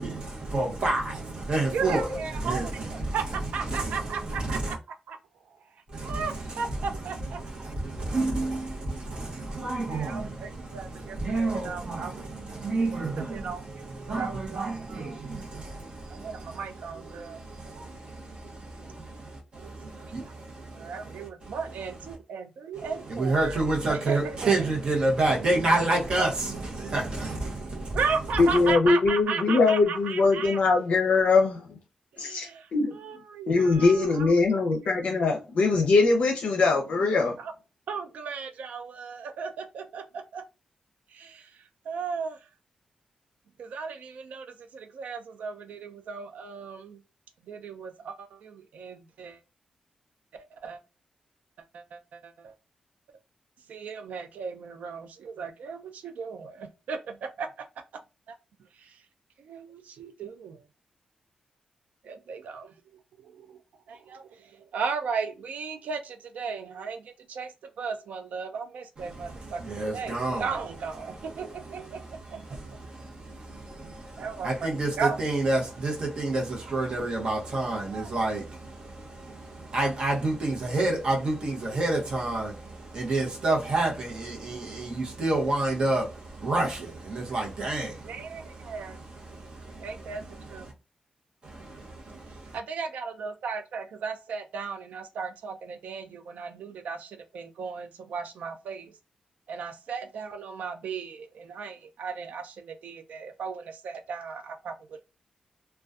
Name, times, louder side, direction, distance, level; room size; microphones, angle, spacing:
voice 1, 0.0-3.1 3.8-4.0 4.5-4.7 5.9-6.6 7.4-13.6 13.8-16.5 17.1-21.2 22.8-28.0 69.3-70.4 72.4-88.3 88.6-88.9 89.3-89.9 91.4-92.6, right 2 dB, 40° right, 0.7 m, -29 dB
voice 2, 1.7-5.2 5.5-5.6 6.0-7.8 9.9-12.2 12.9-13.7 14.1-15.3 16.1-18.0 19.5-20.3 20.7-24.6 27.9-30.6 32.1-34.6 35.2-35.3 37.4-37.5 37.9-40.4 41.1-42.4 43.6-47.0 47.4-49.4 50.3-50.8 51.7-52.5 53.7-57.5 58.3-58.4 58.7-59.0 59.4-60.7 62.0-63.6 63.9-72.0 72.3-72.8 74.2-74.7 75.0-75.3 75.8-76.0 76.7-76.8 77.2-77.3 77.9-78.1 88.0-89.0 89.8-90.7 92.5-98.9 99.5-105.0, right 5 dB, 90° right, 0.4 m, -36 dB
voice 3, 28.4-31.6 32.2-33.0 33.5-37.4, left 3 dB, 70° left, 0.5 m, -22 dB
2.5 x 2.2 x 2.3 m
wide cardioid pair, 180°, 2 cm